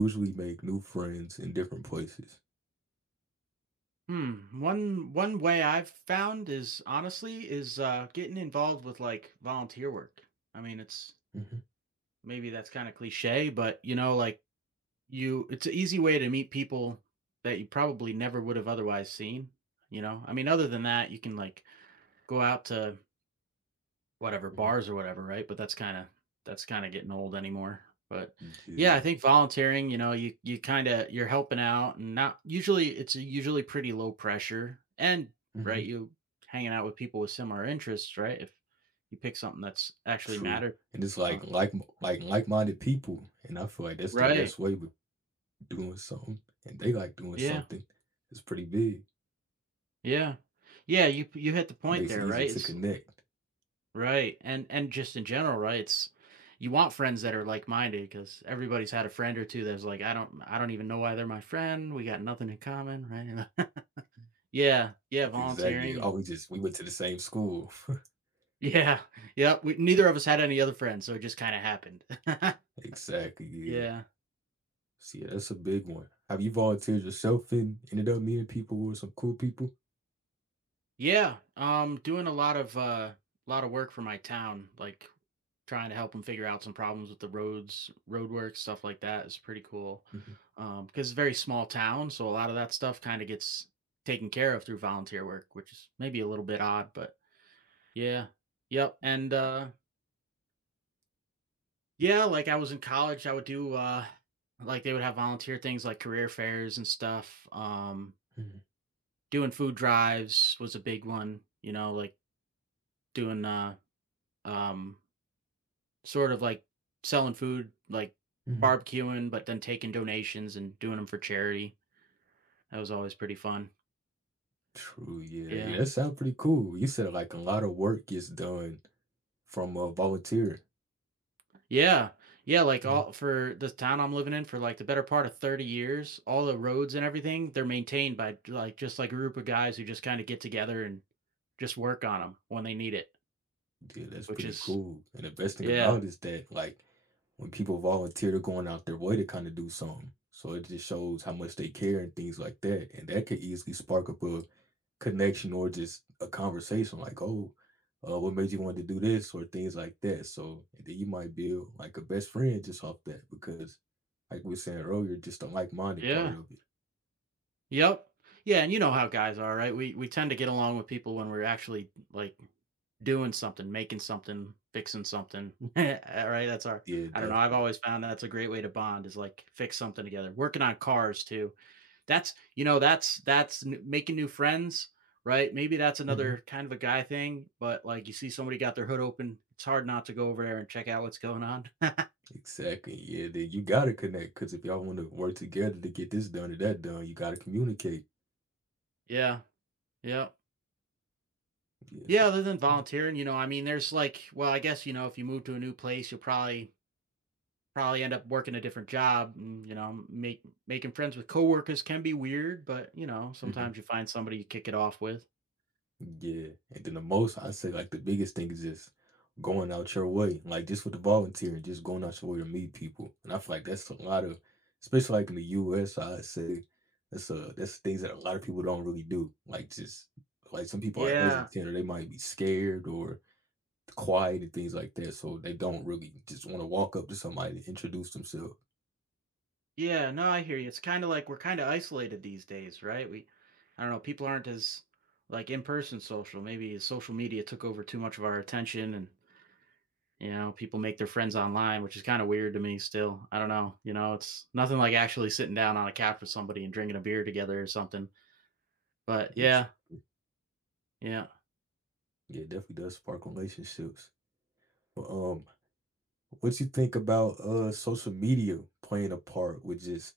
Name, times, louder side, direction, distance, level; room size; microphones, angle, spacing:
voice 1, 0.0-2.2 11.3-11.6 24.5-24.7 28.4-28.9 35.5-35.8 40.2-40.6 40.9-44.9 45.7-46.4 46.6-47.8 48.3-49.0 51.9-53.0 65.4-68.0 73.0-73.9 75.0-79.7 90.1-90.3 108.4-108.6 118.5-118.7 124.7-128.8 129.5-130.6 143.9-146.7 147.4-154.4 155.0-157.5 158.0-163.7 164.3-166.4 176.9-177.3 186.1-186.3 192.5-198.0 201.9-202.1 213.4-213.7 216.0-218.9 219.4-224.4 224.9-226.6 227.1-230.0 230.5-233.2 234.0-238.5 259.4-259.5 262.3-264.1 265.0-265.4 266.4-270.1, right 2 dB, 15° right, 0.9 m, -33 dB
voice 2, 4.1-10.1 10.5-11.1 12.3-14.3 15.1-17.0 17.4-19.5 19.9-21.9 22.3-23.0 24.2-26.1 26.5-27.8 28.1-35.3 35.6-36.1 36.5-38.5 39.2-40.7 41.3-41.4 44.1-44.5 47.4-47.6 50.0-50.4 50.7-52.7 53.9-63.7 64.5-66.1 68.6-72.6 73.7-74.0 81.0-83.1 83.5-84.9 85.7-90.0 90.6-93.6 94.1-95.4 95.7-97.1 98.0-98.3 98.7-99.7 102.0-104.2 104.6-108.1 109.3-112.1 113.1-113.8 114.4-114.9 116.0-116.6 117.0-118.1 118.6-121.7 122.7-123.7 125.5-125.8 131.7-141.0 141.6-143.0 144.3-144.7 145.6-146.0 166.0-166.3 167.7-171.9 172.1-172.3 173.0-176.8 177.1-179.3 179.6-181.7 182.1-184.9 185.3-192.1 199.1-199.4 200.0-200.3 202.1-206.7 207.8-210.4 210.7-215.2 231.0-231.5 239.8-243.2 243.8-244.8 245.3-249.1 250.2-258.1 259.1-259.7 261.0-261.3, right 5 dB, 40° right, 0.4 m, -31 dB
3.8 x 2.3 x 2.9 m
head